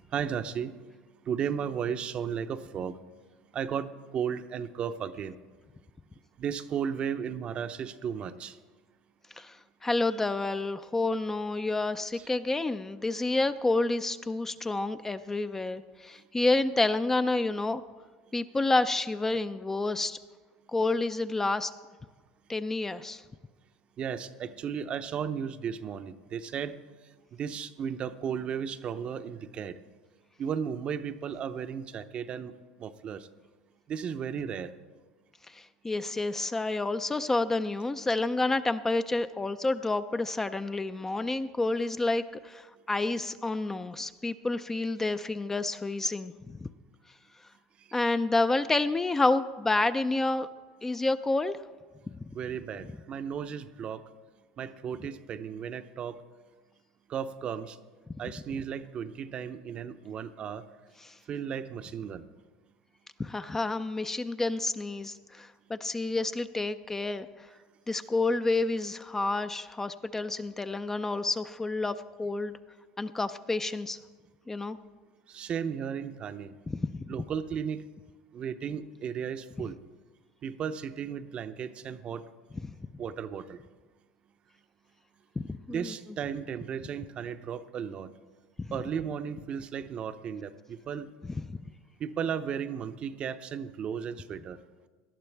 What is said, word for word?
Hi Jasi, today my voice sounds like a frog. I got cold and cough again. This cold wave in Maharashtra is too much. Hello, Dawal. Oh no, you are sick again. This year cold is too strong everywhere. Here in Telangana, you know, people are shivering worst. Cold is the last ten years. Yes, actually I saw news this morning. They said this winter cold wave is stronger in decade. Even Mumbai people are wearing jacket and mufflers. This is very rare. Yes, yes. I also saw the news. Telangana temperature also dropped suddenly. Morning cold is like ice on nose. People feel their fingers freezing. And Dawal, tell me how bad in your is your cold? Very bad. My nose is blocked. My throat is paining. When I talk, cough comes. I sneeze like twenty times in an one hour. Feel like machine gun. Haha, machine gun sneeze. But seriously, take care. This cold wave is harsh. Hospitals in Telangana also full of cold and cough patients. You know. Same here in Thane. Local clinic waiting area is full. People sitting with blankets and hot water bottle. This Mhm. time temperature in Thane dropped a lot. Early morning feels like North India. People people are wearing monkey caps and gloves and sweater.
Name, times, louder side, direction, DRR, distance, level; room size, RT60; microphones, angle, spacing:
voice 1, 0.1-0.8 1.2-3.0 3.5-5.4 6.4-8.6 12.1-12.3 24.0-26.8 27.3-29.8 30.4-32.5 32.8-33.3 33.9-34.7 47.8-48.0 52.3-54.0 54.6-56.2 57.1-57.8 58.2-60.7 61.3-62.3 75.3-76.5 77.1-77.9 78.3-79.8 80.4-82.2 83.0-83.6 85.7-88.1 88.7-91.1 92.0-94.6, right 7 dB, 40° right, 11 dB, 0.6 m, -35 dB
voice 2, 9.8-17.8 18.3-20.2 20.7-21.7 22.5-23.2 35.5-46.7 47.9-50.5 50.8-51.6 61.0-61.1 63.2-67.3 67.9-72.5 73.0-74.0 74.5-74.8 76.7-77.1 82.6-82.7 85.7-85.9 88.6-88.7, left 2 dB, 15° left, 12 dB, 0.4 m, -29 dB
18.0 x 11.5 x 3.4 m, 1.4 s
supercardioid pair, 110°, 3 cm